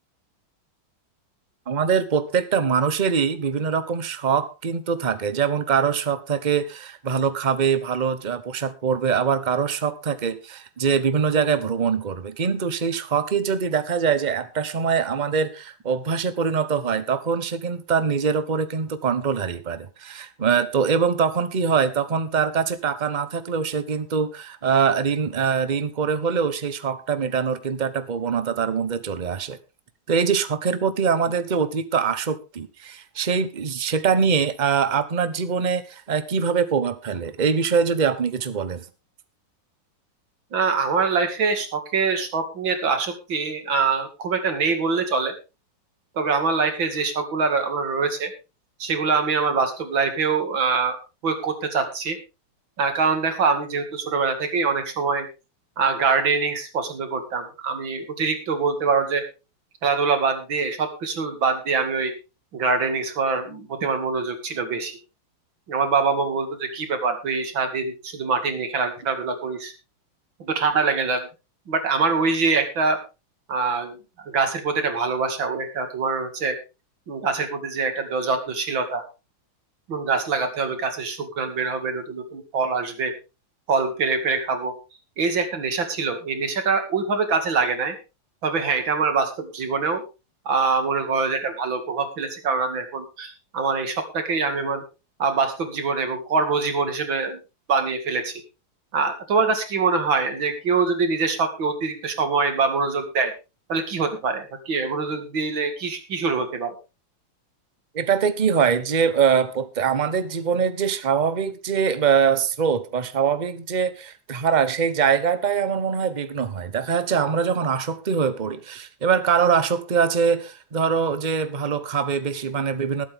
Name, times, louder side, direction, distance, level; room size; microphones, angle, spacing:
voice 1, 1.7-29.6 30.1-38.8 107.9-123.0, right 6 dB, 30° right, 0.9 m, -23 dB
voice 2, 40.5-45.3 46.2-48.3 48.8-51.0 51.2-52.2 52.8-55.3 55.8-59.2 59.8-62.1 62.5-65.0 65.7-69.7 70.4-71.3 71.7-73.0 73.5-74.0 74.3-76.6 77.1-79.0 79.9-83.1 83.7-84.7 85.2-88.0 88.4-90.0 90.5-94.8 95.2-97.4 97.7-98.4 98.9-103.3 103.7-106.7, right 4 dB, 70° right, 3.1 m, -24 dB
20.0 x 8.7 x 3.6 m
omnidirectional pair, 2.2 m